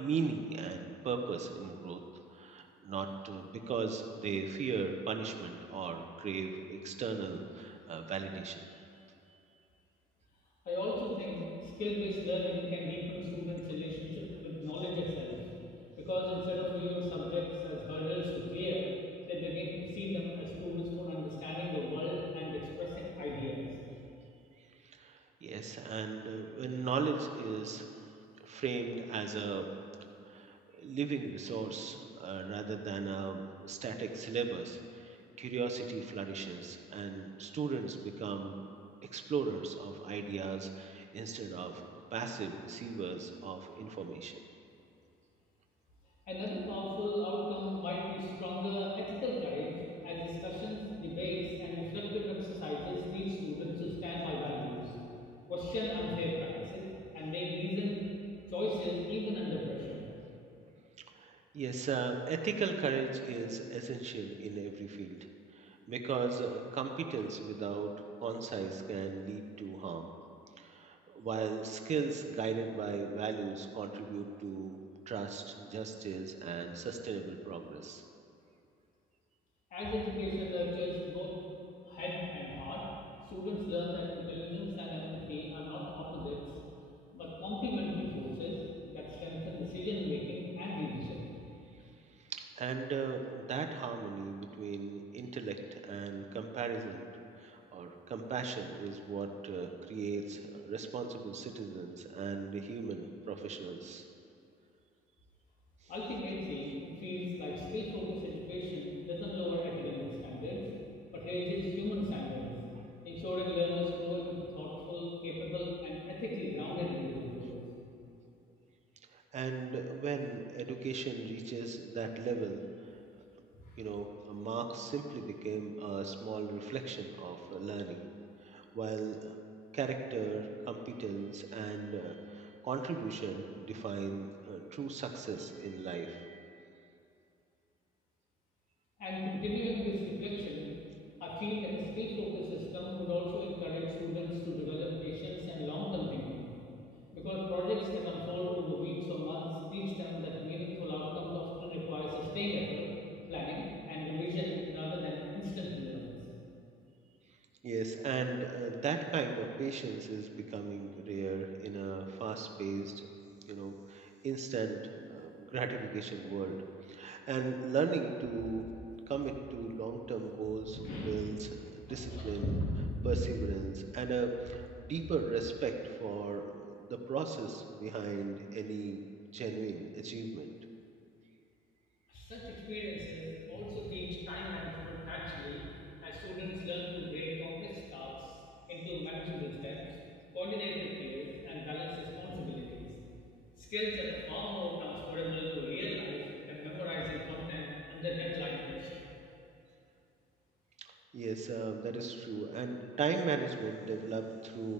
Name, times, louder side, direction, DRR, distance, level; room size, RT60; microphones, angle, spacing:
voice 1, 0.0-2.0 2.3-8.8 24.8-27.9 28.4-29.7 30.2-38.5 39.1-44.4 61.1-67.9 68.2-70.1 70.6-74.8 75.1-78.0 92.2-97.1 97.4-104.1 105.8-105.9 119.1-123.0 123.8-128.0 128.4-129.4 129.7-136.6 157.6-163.1 163.5-168.6 169.1-172.6 173.0-180.5 200.8-204.7, right 5 dB, 45° right, 4 dB, 1.0 m, -37 dB
voice 2, 10.6-15.5 16.0-18.9 19.3-23.7 46.3-54.9 55.5-56.8 57.1-58.1 58.5-60.1 79.7-81.3 81.9-82.8 83.2-86.6 87.1-88.6 88.9-91.2 105.9-110.6 111.1-112.6 113.0-117.6 123.5-123.8 139.0-140.7 141.2-146.5 147.1-152.9 153.3-156.1 170.7-171.1 171.9-172.2 172.6-172.7 173.0-173.1 182.1-185.6 186.0-188.4 188.7-190.0 190.3-192.9 193.6-199.0, left 1 dB, 55° left, -5 dB, 2.5 m, -37 dB
14.0 x 10.5 x 3.6 m, 2.7 s
cardioid pair, 110°, 17 cm